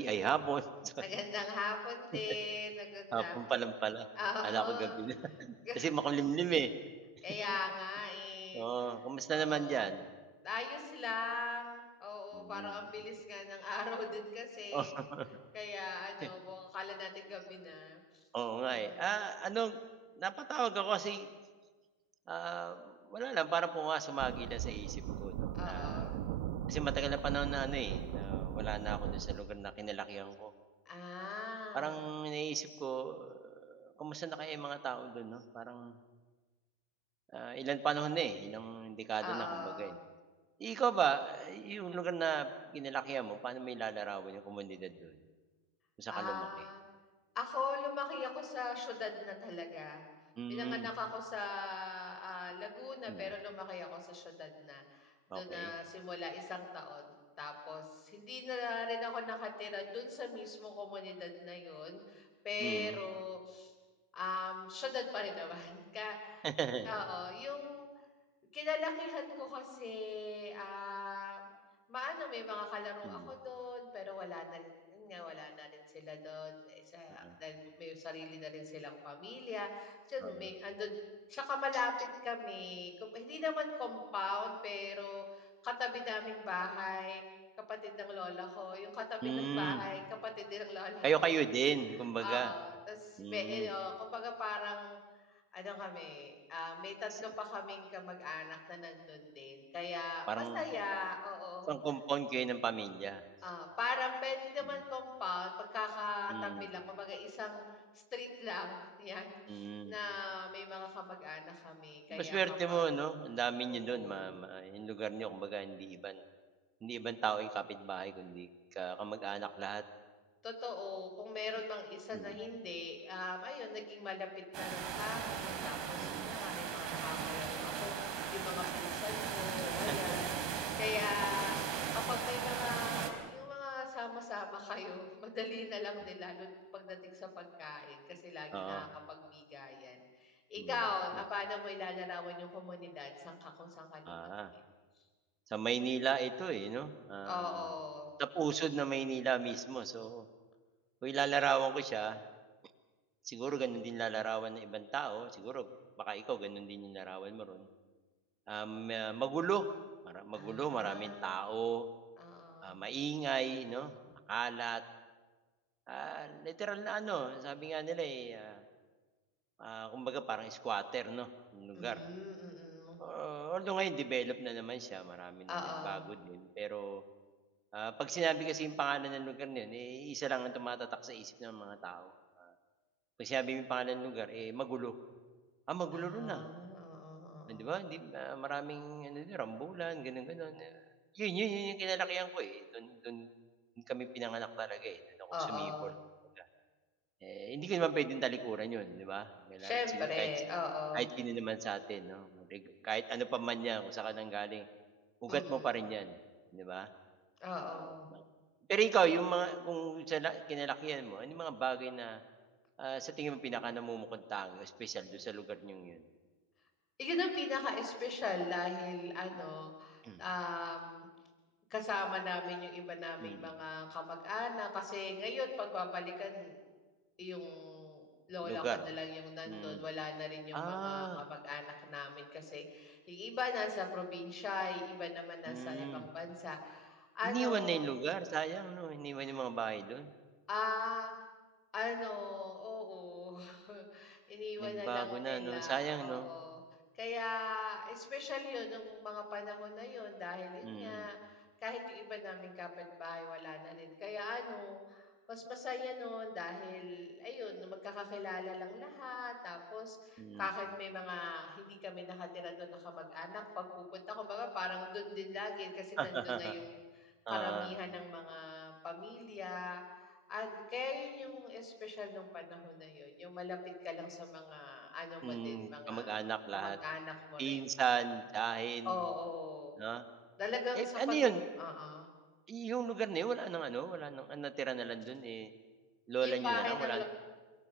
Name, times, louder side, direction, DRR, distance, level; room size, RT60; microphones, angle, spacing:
voice 1, 0.0-0.9 2.3-2.4 3.1-4.1 4.4-6.7 8.5-10.1 12.3-12.8 14.7-15.3 18.3-19.8 20.2-21.3 22.3-26.1 26.7-30.5 31.7-36.0 37.3-39.9 40.6-45.2 46.0-46.5 50.4-50.9 53.1-53.3 55.3-55.7 62.6-63.0 66.4-66.9 73.0-73.3 77.2-77.3 80.2-80.4 89.2-89.8 91.0-92.5 93.2-93.7 97.1-97.2 100.3-100.6 101.7-103.2 106.3-106.7 109.5-110.0 112.1-116.2 116.8-118.5 118.8-119.8 122.1-122.4 126.0-126.3 129.9-130.1 138.5-138.9 140.6-140.7 144.1-144.5 145.5-147.7 148.2-150.3 151.0-152.3 153.2-155.7 156.1-157.7 158.5-159.7 160.0-161.9 162.6-164.8 165.9-168.6 169.6-172.1 173.0-177.0 177.7-182.5 183.2-184.9 185.7-186.4 187.5-190.8 191.1-193.3 193.9-195.9 196.4-196.5 197.2-200.3 200.9-204.6 205.2-206.2 206.5-206.9 207.6-208.2 208.7-212.2 212.8-216.0 220.0-220.2 223.2-223.5 228.4-228.8 229.5-229.8 230.5-231.2 235.5-236.1 237.2-240.1 244.6-246.3 250.6-251.1 260.2-260.5 266.0-266.5 267.3-267.7 275.2-276.8 277.4-279.0 279.8-280.0 280.7-281.4 282.5-285.5 286.1-287.0, right 7 dB, 25° right, 9 dB, 1.9 m, -37 dB
voice 2, 1.0-3.4 4.2-4.9 5.6-5.9 7.2-8.7 9.3-9.9 10.4-14.9 15.5-18.0 18.6-19.1 25.5-26.2 30.9-32.0 39.2-40.0 46.1-46.8 47.3-50.0 50.5-63.7 64.1-66.5 66.8-67.9 68.5-71.4 71.9-80.9 81.3-87.2 87.7-91.3 92.2-95.0 95.5-101.7 103.4-107.6 108.1-112.4 112.7-112.8 113.7-114.3 120.4-124.3 124.6-144.1 147.2-148.1 160.3-161.4 162.2-162.8 171.7-173.0 175.5-176.1 185.9-187.7 195.3-196.0 199.6-201.1 205.3-205.5 207.4-208.1 217.0-221.1 221.7-226.6 227.2-237.9 239.2-239.4 240.5-241.1 241.7-246.6 247.0-273.6 273.8-276.2 276.5-277.7 278.8-279.8 280.4-281.3 281.6-282.1 286.2-287.0, left 4 dB, 25° left, 6 dB, 4.9 m, -41 dB
sound 1, 24.2-29.4, right 12 dB, 70° right, 1.3 m, -38 dB
sound 2, 124.5-133.1, right 8 dB, 45° right, 4.4 m, -38 dB
25.0 x 22.0 x 6.8 m, 1.3 s
supercardioid pair, 125°, 0 cm